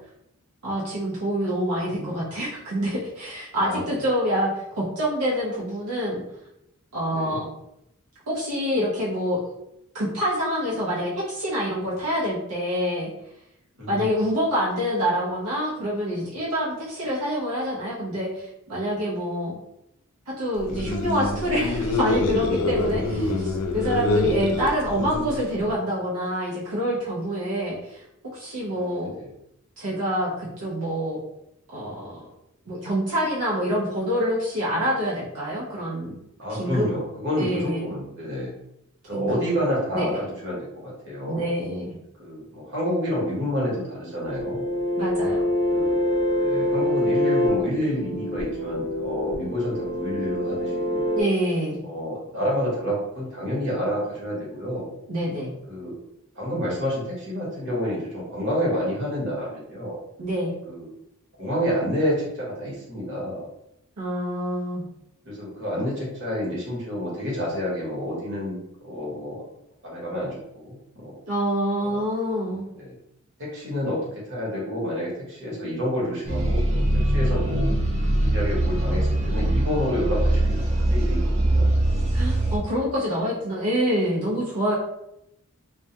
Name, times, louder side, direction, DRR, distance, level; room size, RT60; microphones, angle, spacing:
voice 1, 0.6-6.2 6.9-7.5 8.3-9.4 9.9-13.1 13.9-19.5 20.3-23.3 23.7-28.0 28.3-29.2 29.8-31.2 31.7-32.3 32.7-36.2 36.5-36.9 37.4-37.9 39.1-39.4 39.9-40.2 41.3-42.0 45.0-45.4 51.1-51.8 55.1-55.5 60.2-60.5 64.0-64.8 71.3-72.7 82.1-84.8, equal, 85° right, -6 dB, 0.6 m, -26 dB
voice 2, 3.6-4.0 7.1-7.4 13.8-14.1 22.9-23.5 24.2-24.3 28.8-29.3 36.4-38.5 39.1-41.5 42.2-44.6 45.7-45.9 46.4-51.0 51.8-54.9 55.7-55.9 56.3-60.0 60.7-60.9 61.4-63.5 65.3-68.6 68.8-69.4 69.8-71.1 71.8-72.0 72.8-72.9 73.4-77.7 78.2-81.7, equal, 55° right, -5 dB, 1.0 m, -29 dB
sound 1, 20.6-25.7, left 2 dB, 90° left, 0.4 m, -26 dB
sound 2, 44.2-51.2, left 1 dB, 25° left, 0.7 m, -25 dB
sound 3, 76.2-82.6, right 1 dB, 30° right, 0.4 m, -22 dB
2.2 x 2.2 x 2.7 m, 0.83 s
head